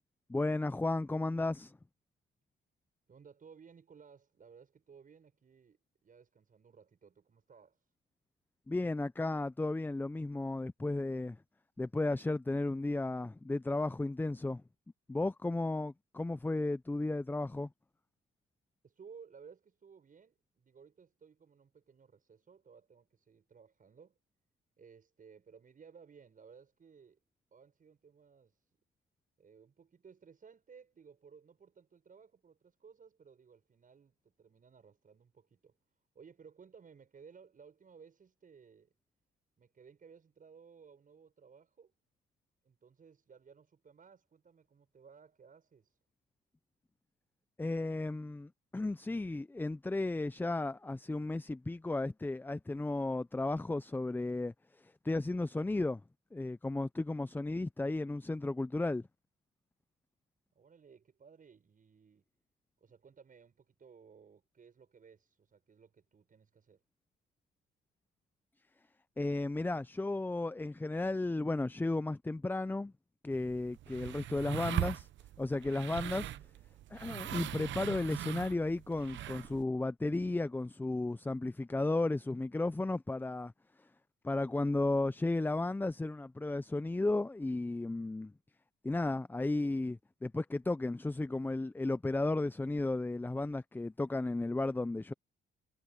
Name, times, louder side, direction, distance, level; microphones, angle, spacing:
voice 1, 0.3-1.8 8.7-11.4 11.8-14.6 15.1-17.7 47.6-54.5 54.8-56.0 56.3-59.1 69.2-72.9 73.2-75.1 75.4-76.3 76.9-83.5 84.2-88.3 88.8-95.1, left 2 dB, 10° left, 0.5 m, -34 dB
voice 2, 3.1-7.9 18.8-24.2 24.8-27.2 27.5-28.6 29.4-35.7 36.1-38.9 39.6-41.9 42.6-46.0 60.5-62.2 62.8-66.8, right 6 dB, 45° right, 6.6 m, -58 dB
sound 1, 73.3-79.6, right 13 dB, 70° right, 0.8 m, -40 dB
cardioid pair, 90°, 20 cm